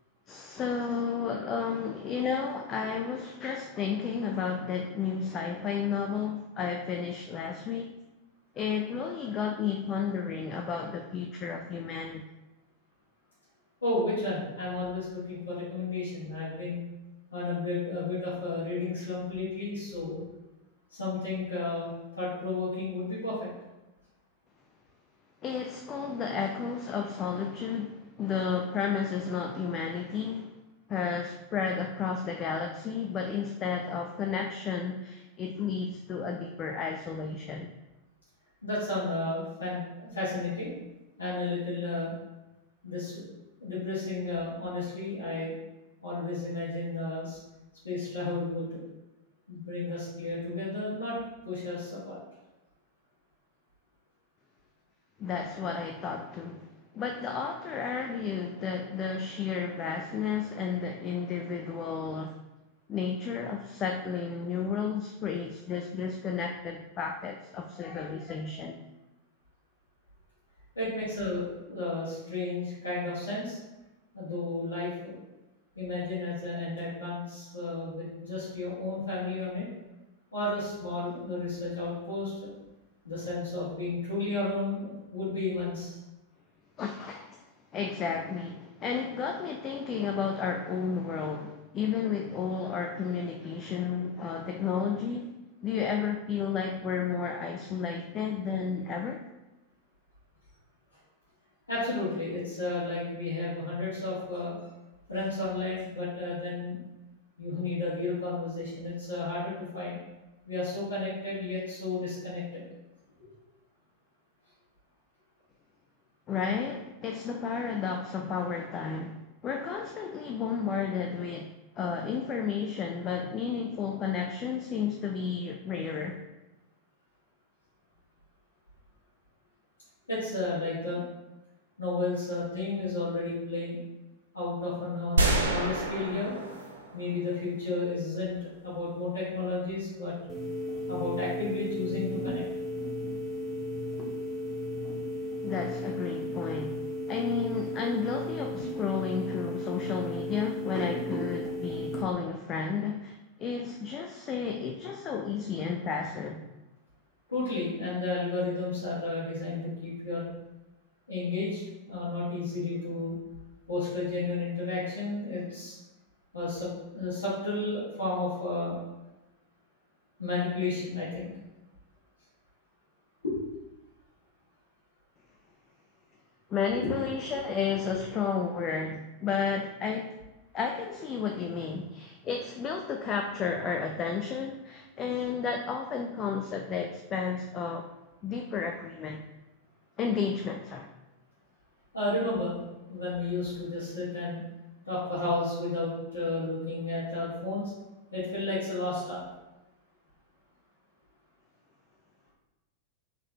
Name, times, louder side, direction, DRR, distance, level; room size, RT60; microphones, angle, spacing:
voice 1, 0.3-7.9 8.6-12.2 25.4-30.5 30.9-37.7 55.2-62.4 62.9-68.8 86.8-87.5 87.7-95.3 95.6-99.2 116.3-126.2 145.4-156.4 176.5-180.2 180.5-187.9 188.2-189.2 190.0-190.9, left 6 dB, 30° left, 3 dB, 0.3 m, -32 dB
voice 2, 13.8-16.8 17.3-20.2 20.9-21.9 22.2-23.5 38.6-40.7 41.2-42.1 42.8-43.2 43.6-45.5 46.0-47.4 47.8-48.8 49.5-51.1 51.4-52.2 70.7-73.6 74.1-75.1 75.7-79.7 80.3-82.5 83.0-86.0 101.7-104.6 105.1-106.8 107.4-110.0 110.5-112.6 130.1-131.0 131.8-133.8 134.3-136.4 136.9-140.1 140.9-142.4 157.3-160.3 161.1-161.6 161.9-163.1 163.7-165.8 166.3-168.8 170.2-171.3 173.2-173.4 178.5-178.6 191.9-192.6 192.9-194.4 194.8-197.7 198.1-199.2, left 3 dB, 75° left, -10 dB, 1.4 m, -32 dB
sound 1, 135.2-137.5, right 2 dB, 70° right, 0.5 m, -29 dB
sound 2, 140.3-152.0, left 1 dB, 10° left, 0.9 m, -35 dB
3.6 x 3.2 x 3.2 m, 1.0 s
figure-of-eight pair, 90°, 0 cm